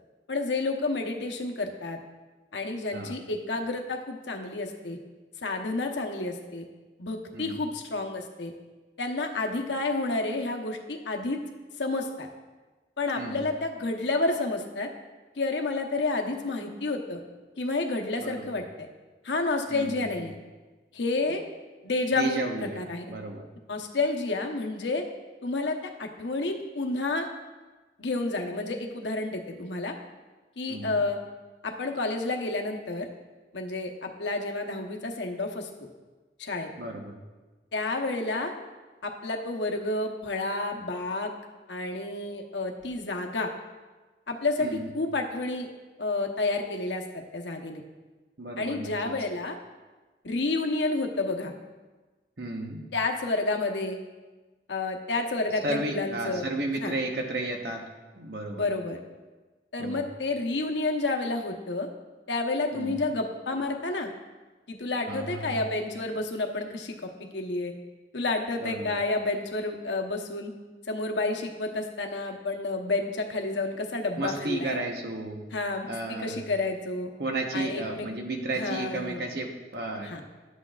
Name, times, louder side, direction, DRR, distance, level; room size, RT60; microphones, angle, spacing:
voice 1, 0.3-2.0 2.5-5.0 5.4-6.7 7.0-8.5 9.0-11.4 11.8-12.3 13.0-14.9 15.3-17.2 17.6-18.9 19.2-20.3 20.9-21.4 21.8-23.0 23.7-25.0 25.4-27.3 28.0-29.9 30.6-31.2 31.6-33.1 33.5-35.7 36.4-36.7 37.7-38.5 39.0-41.3 41.7-43.5 44.3-45.7 46.0-47.8 48.6-49.6 50.2-51.5 52.9-54.0 54.7-56.5 56.8-56.9 58.6-59.0 59.7-61.9 62.3-64.1 64.7-67.7 68.1-70.5 70.9-74.8 75.5-77.1 77.5-78.1 78.5-79.2 80.0-80.2, left 2 dB, 75° left, 3 dB, 1.0 m, -30 dB
voice 2, 13.1-13.4 18.2-18.5 19.7-20.1 22.1-22.8 23.1-23.5 30.7-31.0 36.8-37.2 44.6-44.9 48.4-48.9 52.4-52.9 55.6-57.9 58.1-58.7 59.8-60.1 62.7-63.0 65.1-65.7 68.6-69.0 74.2-75.5 75.9-76.4 77.2-80.1, right 2 dB, 60° right, 3 dB, 1.0 m, -33 dB
12.0 x 8.3 x 2.4 m, 1.2 s
head